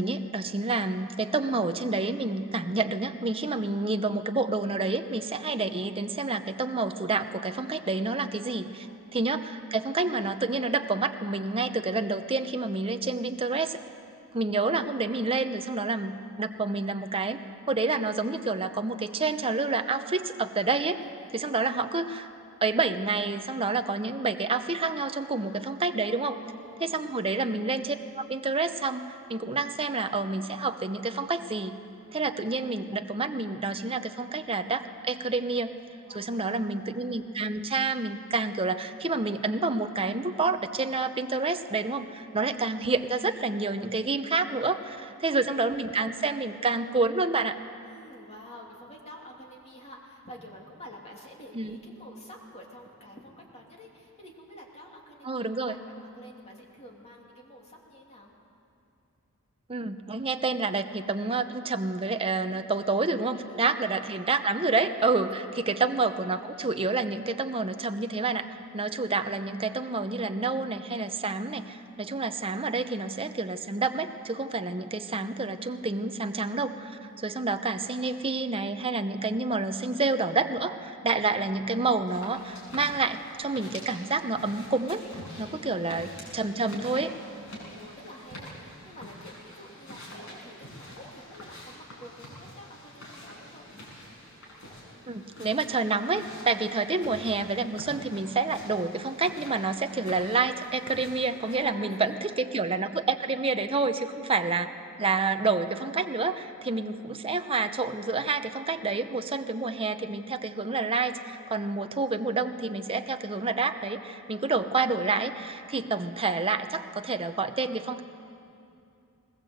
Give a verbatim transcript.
Ấy, đó chính là cái tông màu ở trên đấy mình cảm nhận được nhá. Mình khi mà mình nhìn vào một cái bộ đồ nào đấy ấy, mình sẽ hay để ý đến xem là cái tông màu chủ đạo của cái phong cách đấy nó là cái gì. Thì nhá, cái phong cách mà nó tự nhiên nó đập vào mắt của mình ngay từ cái lần đầu tiên khi mà mình lên trên Pinterest ấy. Mình nhớ là hôm đấy mình lên rồi xong đó là đập vào mình là một cái hồi đấy là nó giống như, kiểu là, có một cái trend trào lưu là outfit of the day ấy. Thì xong đó là họ cứ ấy bảy ngày, xong đó là có những bảy cái outfit khác nhau trong cùng một cái phong cách đấy, đúng không? Thế xong hồi đấy là mình lên trên, ơ, Pinterest xong mình cũng đang xem là, ờ, mình sẽ hợp với những cái phong cách gì. Thế là tự nhiên mình đập vào mắt mình đó chính là cái phong cách là Dark Academia. Rồi xong đó là mình tự nhiên mình càng tra, mình càng, kiểu là, khi mà mình ấn vào một cái mood board ở trên, a, Pinterest đấy, đúng không? Nó lại càng hiện ra rất là nhiều những cái ghim khác nữa. Thế rồi xong đó mình càng xem mình càng cuốn luôn bạn ạ. Ừm, wow, cái phong cách Dark Academy ha. Và, kiểu, bạn cũng bảo là bạn sẽ để ý Ừm. cái màu sắc của trong cái phong cách đó nhất ấy. Thế thì không biết là Dark Ờ, Academy đúng khi rồi. mà bạn mặc lên thì bạn sẽ thường mang những cái màu sắc như thế nào? Ừm, đấy, nghe tên là đã thấy tống ơ, tông trầm với lại, ờ, nó tối tối rồi, đúng không? Dark là đã thấy dark lắm rồi đấy. Ừ, thì cái tông màu của nó cũng chủ yếu là những cái tông màu nó trầm như thế bạn ạ. Nó chủ đạo là những cái tông màu như là nâu này, hay là xám này. Nói chung là xám ở đây thì nó sẽ, kiểu là, xám đậm ấy, chứ không phải là những cái xám, kiểu là, trung tính, xám trắng đâu. Rồi xong đó cả xanh navy này, hay là những cái như màu là xanh rêu đỏ đất nữa. Đại loại là những cái màu nó mang lại cho mình cái cảm giác nó ấm cúng ấy, nó cứ, kiểu là, trầm trầm thôi ấy. Ồ, rất là hay nha. Nhưng mà là, kiểu, ví dụ như là cái thời tiết thời tiết thì bạn có mặc được cái phong cách Dark Academy này hay không? Ừm, nếu mà trời nóng ấy, tại vì thời tiết mùa hè với lại mùa xuân thì mình sẽ lại đổi cái phong cách nhưng mà nó sẽ, kiểu là, light academia, có nghĩa là mình vẫn thích cái kiểu là nó cứ academia đấy thôi chứ không phải là là đổi cái phong cách nữa. Thì mình cũng sẽ hòa trộn giữa hai cái phong cách đấy, mùa xuân với mùa hè thì mình theo cái hướng là light, còn mùa thu với mùa đông thì mình sẽ theo cái hướng là dark đấy. Mình cứ đổi qua đổi lại ấy, thì tổng thể lại chắc có thể là gọi tên cái phong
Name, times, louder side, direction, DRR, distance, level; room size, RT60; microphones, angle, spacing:
voice 1, 0.0-8.9 9.1-13.8 14.3-21.0 21.3-22.3 22.6-26.4 26.8-31.8 32.1-35.7 36.1-47.6 51.5-51.8 55.2-55.8 59.7-85.1 85.4-87.1 95.1-104.7 105.0-118.0, right 3 dB, 25° right, 8 dB, 0.8 m, -28 dB
voice 2, 2.7-3.7 8.8-9.2 21.0-21.7 25.4-27.2 36.0-36.7 44.7-45.2 47.8-58.3 62.4-63.8 64.9-66.0 77.0-77.6 85.4-86.1 87.5-93.8 101.4-102.2 103.6-104.5 114.2-114.7, equal, 30° left, -1 dB, 2.9 m, -49 dB
sound 1, 82.1-101.6, left 1 dB, 60° left, 6.8 m, -46 dB
20.5 x 20.5 x 7.9 m, 2.6 s
head